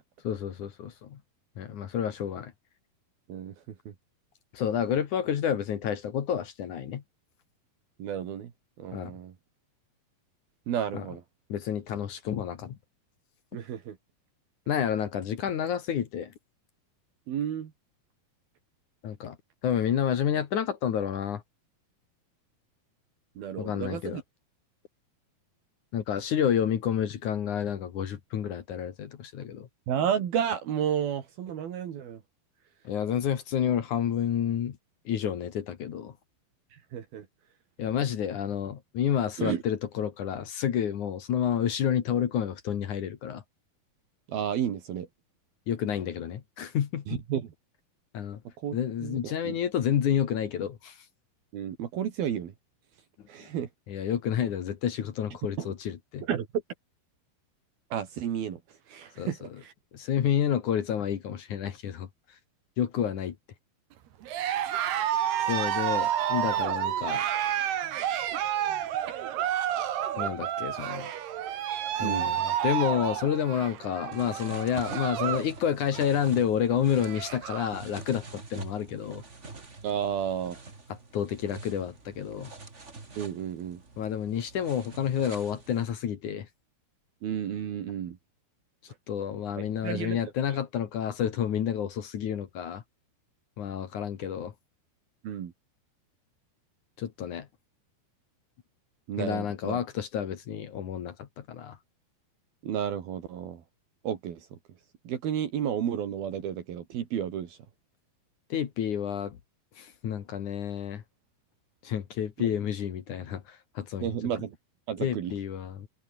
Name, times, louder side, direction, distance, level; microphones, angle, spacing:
voice 1, 0.2-1.2 1.6-2.5 4.5-7.0 8.9-9.2 10.9-11.0 11.5-12.8 14.7-16.3 19.0-19.4 19.6-21.4 23.6-24.2 25.9-29.7 32.8-34.8 35.1-36.1 37.8-43.4 45.7-47.2 48.1-48.4 48.7-51.0 53.9-56.2 59.2-59.5 59.9-62.1 62.8-63.4 65.4-67.2 70.2-71.1 72.0-79.2 81.1-82.5 84.0-86.5 89.1-92.8 93.6-94.5 97.0-97.5 99.2-101.8 108.5-109.4 109.8-111.0 111.8-114.1 115.0-115.9, left 9 dB, 60° left, 2.9 m, -29 dB
voice 2, 3.3-3.9 8.0-8.5 8.8-9.4 10.7-11.2 13.5-14.0 17.3-17.7 23.4-24.2 29.9-32.2 36.7-37.3 39.4-39.6 44.3-45.1 47.1-47.5 48.6-49.6 51.5-52.5 53.3-53.7 55.6-55.7 56.2-56.6 57.9-59.7 72.0-72.3 79.8-80.6 83.2-83.8 87.2-88.2 89.6-90.2 90.5-90.6 95.2-95.5 99.1-99.8 102.6-103.6 104.0-104.6 105.1-107.6 112.4-112.5 114.0-114.6 114.9-115.3, right 9 dB, 70° right, 4.1 m, -32 dB
Cheering, 64.2-75.5 75.8-76.2 76.6-76.7 76.9-77.8, right 11 dB, 90° right, 4.1 m, -30 dB
sound 1, 74.1-86.0, right 3 dB, 20° right, 2.6 m, -45 dB
omnidirectional pair, 4.5 m